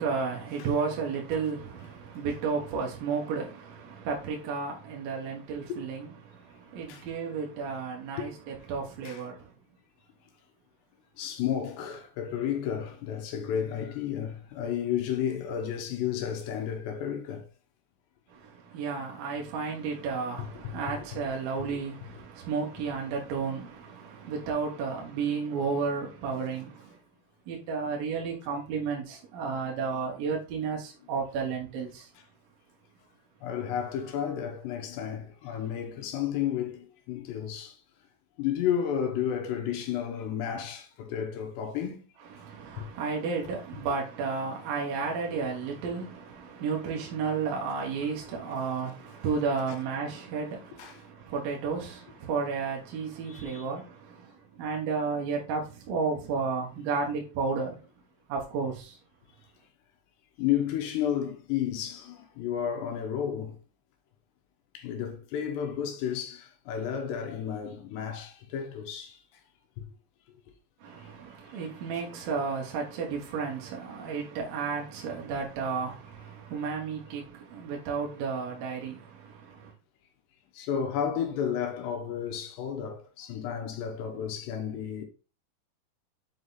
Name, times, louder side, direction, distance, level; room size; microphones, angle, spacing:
voice 1, 0.0-9.5 18.3-27.0 27.5-32.1 42.3-57.9 58.3-59.0 70.8-79.7, right 5 dB, 60° right, 2.8 m, -32 dB
voice 2, 11.2-17.5 20.6-20.7 21.7-21.8 33.4-37.8 38.4-42.1 42.8-42.9 50.8-51.0 53.3-53.6 60.4-63.6 64.7-69.2 69.8-69.9 80.5-85.1, left 9 dB, 75° left, 3.1 m, -32 dB
7.9 x 4.9 x 4.1 m
omnidirectional pair, 5.3 m